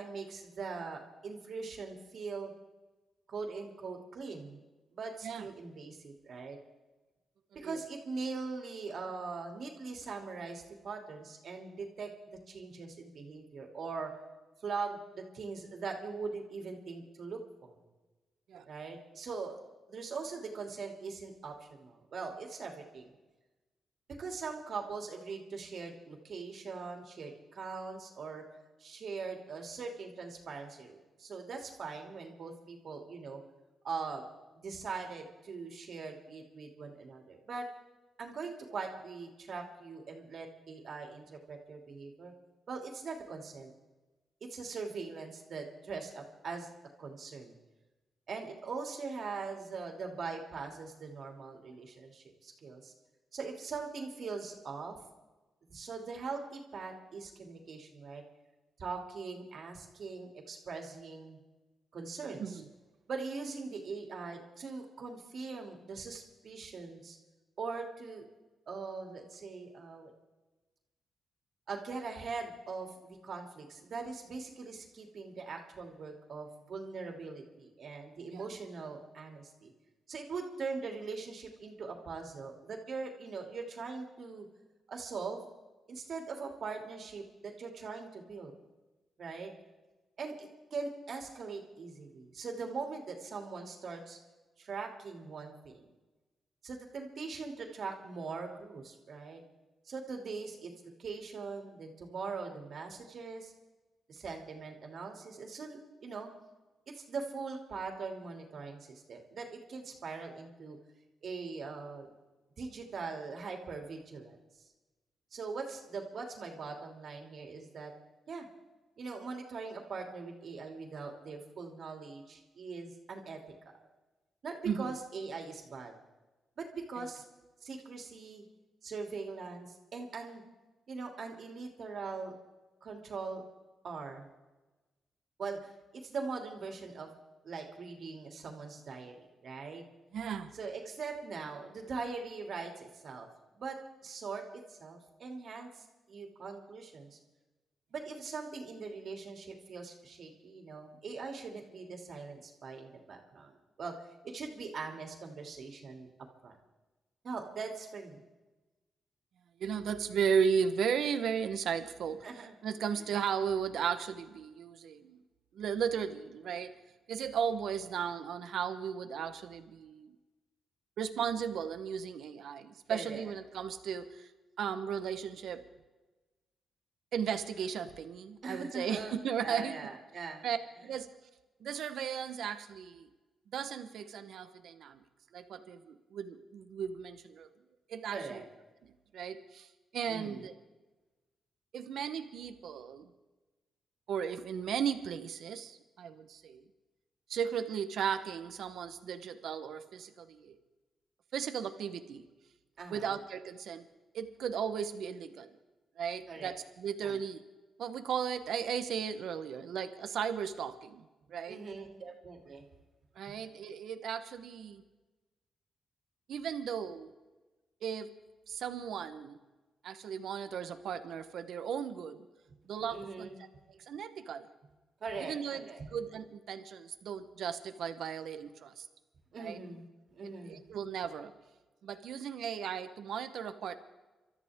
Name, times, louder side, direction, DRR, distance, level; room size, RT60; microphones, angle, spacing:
voice 1, 0.0-2.5 3.3-4.6 4.9-6.6 7.5-12.1 12.5-14.1 14.6-17.7 18.6-19.6 19.9-23.1 24.2-28.4 28.8-33.4 33.8-34.3 34.5-37.7 38.2-42.3 42.7-43.7 44.4-46.7 47.0-47.5 48.3-52.9 53.3-55.0 55.7-58.2 58.8-61.4 61.9-62.6 63.1-67.2 67.6-68.2 68.7-70.1 71.7-79.7 80.1-84.5 84.9-85.5 85.9-88.5 89.2-89.5 90.2-94.2 94.6-95.9 96.6-99.4 99.8-100.7 101.0-103.5 104.1-106.3 106.9-110.8 111.2-112.1 112.6-114.4 115.3-117.9 118.3-118.5 119.0-123.4 123.6-123.7 124.4-125.9 126.6-127.2 127.6-128.4 128.8-130.4 130.9-132.3 132.8-133.4 133.8-134.3 135.4-137.1 137.4-139.8 140.5-143.3 143.5-147.2 147.9-153.5 153.8-153.9 154.2-156.1 156.4-156.6 157.2-158.2 162.2-162.5 172.9-173.3 178.4-179.1 179.4-180.4 188.1-188.4 190.1-190.4 202.8-203.1 206.3-206.5 207.0-207.2 211.5-212.6 213.3-213.4 222.9-223.4 225.0-225.9 229.3-229.8 230.1-230.6, right 4 dB, 60° right, 2 dB, 3.0 m, -41 dB
voice 2, 140.1-140.5 159.6-162.2 162.6-165.2 165.5-166.7 167.1-170.1 171.0-174.3 174.6-175.6 177.1-179.9 180.4-180.6 180.8-181.1 181.6-183.1 183.5-185.0 185.3-187.5 187.9-188.4 188.8-189.7 189.9-190.5 191.7-193.1 194.1-196.6 197.3-200.6 201.3-202.2 202.9-203.9 204.1-205.5 206.0-207.4 207.8-211.0 211.3-211.6 213.2-214.8 216.3-217.1 217.8-218.2 218.5-219.4 219.8-222.3 222.7-223.3 223.7-224.5 225.2-225.6 225.9-228.8 229.4-229.6 230.2-231.3 231.8-233.8, right 7 dB, 80° right, 9 dB, 1.1 m, -36 dB
27.0 x 13.5 x 3.7 m, 1.2 s
cardioid pair, 85°, 0 cm